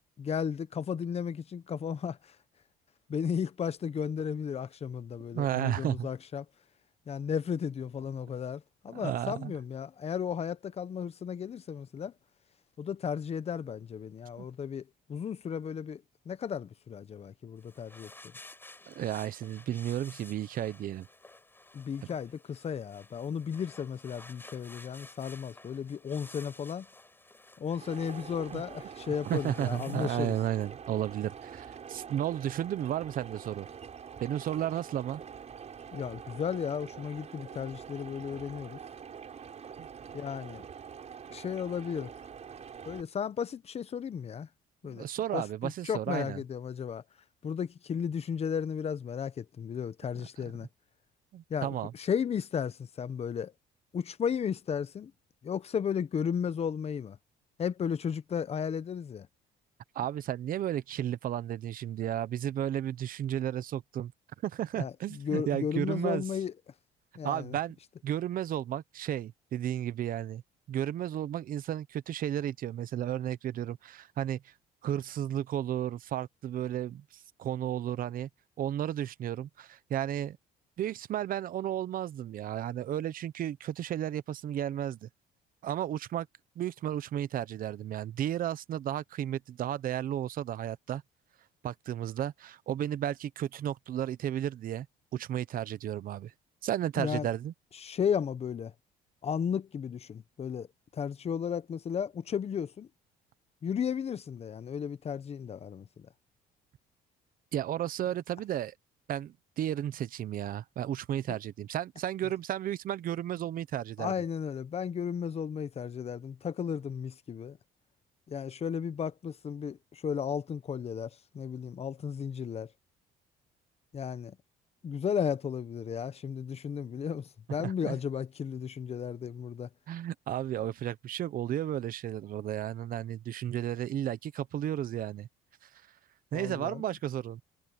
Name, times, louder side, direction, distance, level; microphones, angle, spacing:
voice 1, 0.2-2.3 3.1-6.4 7.1-12.1 12.8-18.1 21.7-26.9 27.6-30.3 35.9-38.8 40.1-40.6 41.3-42.1 42.9-44.5 44.8-45.1 45.3-47.0 47.4-50.7 51.5-53.5 53.9-55.1 55.4-57.2 57.6-59.3 64.8-66.5 67.1-67.6 97.0-97.3 97.8-98.7 99.2-100.7 100.9-102.9 103.6-106.1 114.0-117.6 118.3-122.7 123.9-124.4 124.8-129.7 136.3-136.8, left 7 dB, 35° left, 1.0 m, -34 dB
voice 2, 5.3-6.1 8.9-9.5 18.9-21.1 28.5-28.6 29.3-33.7 34.2-35.2 39.8-39.9 44.8-46.4 51.3-51.9 59.9-64.1 64.4-66.2 67.2-67.8 68.0-70.4 70.7-74.5 74.8-77.0 77.4-78.3 78.6-80.4 80.8-85.1 85.6-86.3 86.6-91.0 91.6-94.9 95.1-96.3 96.6-97.5 107.5-108.7 109.1-114.1 127.6-128.0 129.9-135.3 136.3-137.4, right 11 dB, 55° right, 1.0 m, -33 dB
sound 1, 17.6-30.7, left 2 dB, 10° left, 7.0 m, -53 dB
sound 2, 27.7-43.0, right 7 dB, 40° right, 5.3 m, -46 dB
cardioid pair, 110°, 17 cm